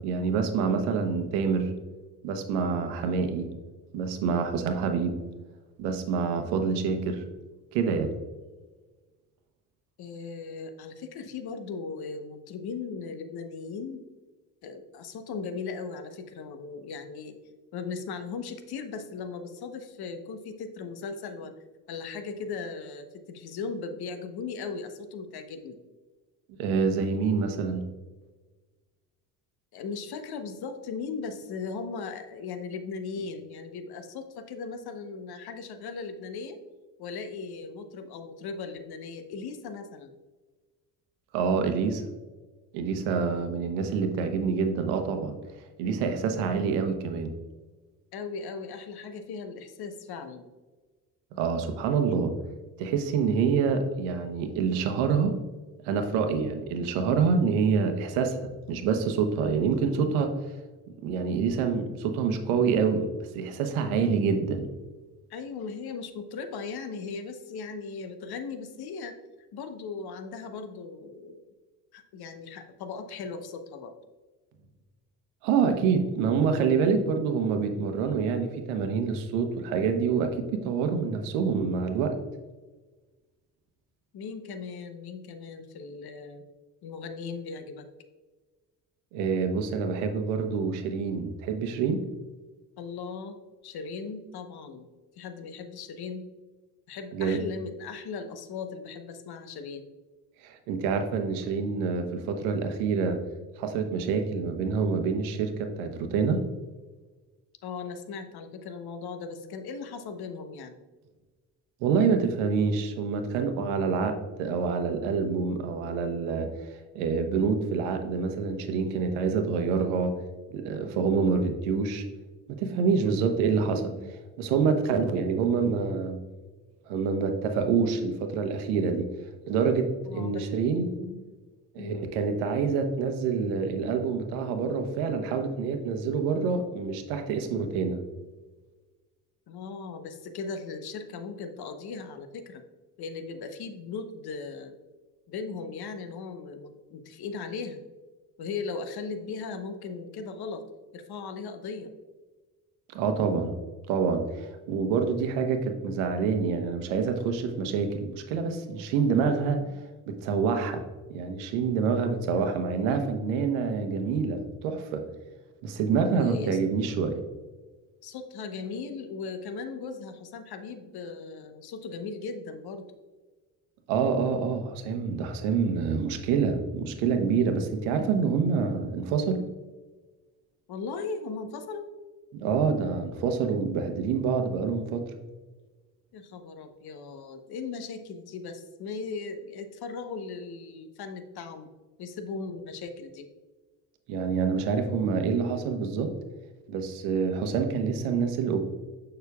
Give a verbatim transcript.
يعني باسمع مثلًا تامر، باسمع حماقي، باسمع حسام حبيب، باسمع فضل شاكر، كده يعني. آه، على فكرة في برضو آه، مطربين لبنانيين آه، أصواتهم جميلة قوي على فكرة، و- يعني ما بنسمع لهمش كتير، بس لما بتصادف آه، يكون في تتر مسلسل و- ولا حاجة كده في التلفزيون ب- بيعجبوني قوي، أصواتهم بتعجبني. آآ زي مين مثلًا؟ مش فاكرة بالظبط مين، بس هم يعني لبنانيين، يعني بيبقى صدفة كده مثلا حاجة شغالة لبنانية، والاقي مطرب أو مطربة لبنانية، إليسا مثلا. آه إليسا، إليسا من الناس اللي بتعجبني جدًا، آه طبعًا، إليسا إحساسها عالي أوي كمان. قوي قوي، أحلى حاجة فيها الإحساس فعلا. آه سبحان الله، تحسي إن هي يعني اللي شهرها، أنا في رأيي يعني اللي شهرها إن هي إحساسها مش بس صوتها، يعني يمكن صوتها، يعني إليسا م صوتها مش قوي أوي، بس إحساسها عالي جدًا. ايوه، ما هي مش مطربة يعني، هي بس يعني بتغني، بس هي برضو عندها برضو يعني ح- طبقات حلوة في صوتها برضو. آه أكيد، ما هم خلّي بالِك برضه هم بيتمرّنوا يعني في تمارين للصوت والحاجات دي، وأكيد بيطوّروا من نَفْسهم مع الوقت. مين كمان مين كمان في ال- المغنيين بيعجبك؟ آآ بُصّي أنا باحب برضه شيرين، تحبّي شيرين؟ الله، شيرين طبعا، في حد بيحب شيرين؟ بحب، ج احلى من احلى الاصوات اللي بحب اسمعها شيرين. أنتِ عارفة إن شيرين آه، في الفترة الأخيرة حصلت مشاكل ما بينها وما بين الشركة بتاعة روتانا؟ اه، انا سمعت على فكرة الموضوع ده، بس كان ايه اللي حصل بينهم يعني؟ والله ما تفهميش، هم اتخانقوا على العقد أو على الألبوم أو على ال آآ بنود في العقد مثلًا شيرين كانت عايزة تغيّرها، ل فهُم ما رضيوش، ما تفهميش بالضبط إيه اللي حصل، بس هم اتخانقوا يعني هم ما هم ما اتفقوش الفترة الأخيرة دي، لدرجة اه إن بس. شيرين مم. آآ مم. كانت عايزة تنزّل الألبوم بتاعها برّه، وفعلًا حاولت إن هي تنزّله برّه مش تحت اسم روتانا. اه بس كده الشركة ممكن تقاضيها على فكرة، لان بيبقى فيه بنود بينهم، يعني ان هم م- متفقين عليها، وهي لو اخلت بيها ممكن كده غلط يرفعوا عليها قضية. آه طبعًا، طبعًا، وبرضه دي حاجة كانت مزعلاني يعني أنا مش عايزها تخش في مشاكل، المشكلة بس إن شيرين دماغها بتسوّحها، يعني شيرين دماغها بتسوّحها مع إنها فنانة جميلة تحفة، بس دماغها ما وهي بتعجبنيش شوية. صوتها جميل، وكمان جوزها حسام حبيب آه، صوته جميل جدا برضه. آه، آه، آه، حسام ده حسام مشكلة، مشكلة كبيرة، بس أنتِ عارفة إن هُم انفصلوا؟ والله هما انفصلوا؟ آه، ده انفصلوا ومبهدلين بعض بقى لهم فترة. يا خبر ابيض، ايه المشاكل دي؟ بس ما ي- يتفرغوا للفن بتاعهم ويسيبوهم المشاكل دي. يعني أنا مش عارف هُم إيه اللي حصل بالضبط، بس حسام كان لسه منزّل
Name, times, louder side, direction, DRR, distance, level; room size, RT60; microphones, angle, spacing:
voice 1, 0.0-1.7 2.2-3.5 3.9-5.2 5.8-7.2 7.7-8.1 26.6-27.9 41.3-42.0 42.7-45.4 45.8-47.3 51.3-52.3 52.8-55.3 55.8-60.3 61.0-63.1 63.3-64.7 75.4-82.1 89.1-92.0 97.1-97.4 100.4-103.2 103.6-106.4 111.8-116.5 116.9-120.1 120.5-122.0 122.5-126.2 126.9-129.1 129.5-130.9 131.7-138.0 152.9-153.5 153.9-159.6 160.1-160.8 161.1-165.0 165.6-167.2 173.9-179.4 182.3-185.0 194.1-196.1 196.7-198.6, right 5 dB, 70° right, 6 dB, 1.0 m, -27 dB
voice 2, 10.0-14.0 14.6-17.4 17.7-21.6 21.9-25.8 29.7-36.6 37.0-40.1 48.1-50.5 65.3-69.2 69.5-71.4 71.9-73.9 84.1-86.4 86.8-87.9 92.8-93.4 93.6-94.9 95.2-96.3 96.9-99.9 107.6-110.8 123.8-124.1 130.1-130.5 131.0-131.3 131.8-132.1 139.5-142.6 143.0-144.8 145.3-147.8 148.4-150.6 150.9-151.9 159.6-159.8 162.3-162.7 166.2-166.6 168.0-172.9 180.7-181.9 186.1-191.7 192.0-193.3, left 4 dB, 50° left, 8 dB, 0.9 m, -38 dB
6.6 x 6.5 x 2.3 m, 1.3 s
hypercardioid pair, 55°, 50 cm